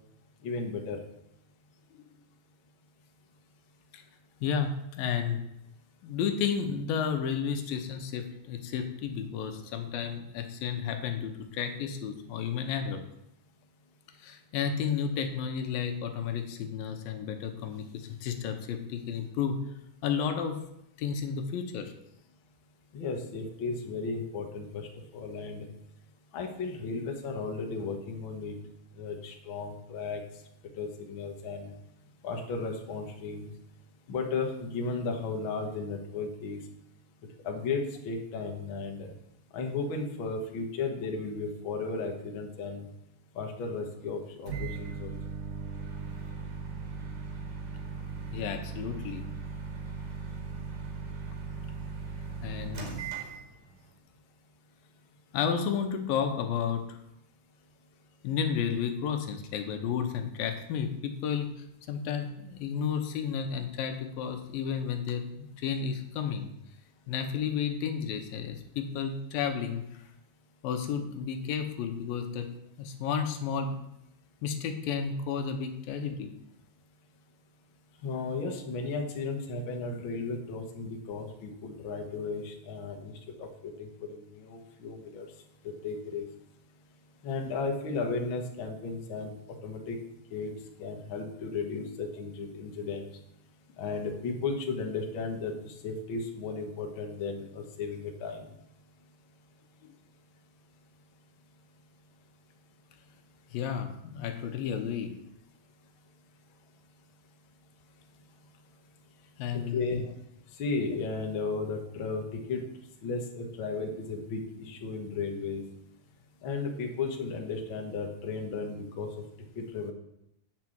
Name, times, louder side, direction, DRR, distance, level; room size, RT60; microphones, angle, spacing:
voice 1, 0.4-1.0 22.9-24.9 25.1-25.7 26.3-28.6 29.0-30.2 30.8-31.7 32.2-33.5 34.1-36.6 37.4-39.1 39.5-42.9 43.3-45.1 78.0-83.1 83.4-85.3 85.6-86.3 87.2-89.3 89.6-90.0 90.3-90.5 90.8-93.1 93.8-98.5 109.5-110.0 110.6-112.6 113.0-115.6 116.4-119.1 119.5-119.9, left 4 dB, 50° left, 2 dB, 1.5 m, -34 dB
voice 2, 4.4-4.7 5.0-5.4 6.0-13.0 14.2-19.6 20.0-20.6 21.0-21.9 48.3-49.3 52.4-52.9 55.3-57.0 58.2-61.5 61.9-66.5 67.1-69.8 70.6-72.5 72.8-73.8 74.4-76.3 103.5-105.1 109.4-110.0, left 7 dB, 80° left, 6 dB, 2.7 m, -32 dB
Microwave oven, 44.5-53.8, right 5 dB, 50° right, 3.1 m, -38 dB
8.7 x 5.9 x 7.9 m, 0.84 s
omnidirectional pair, 4.1 m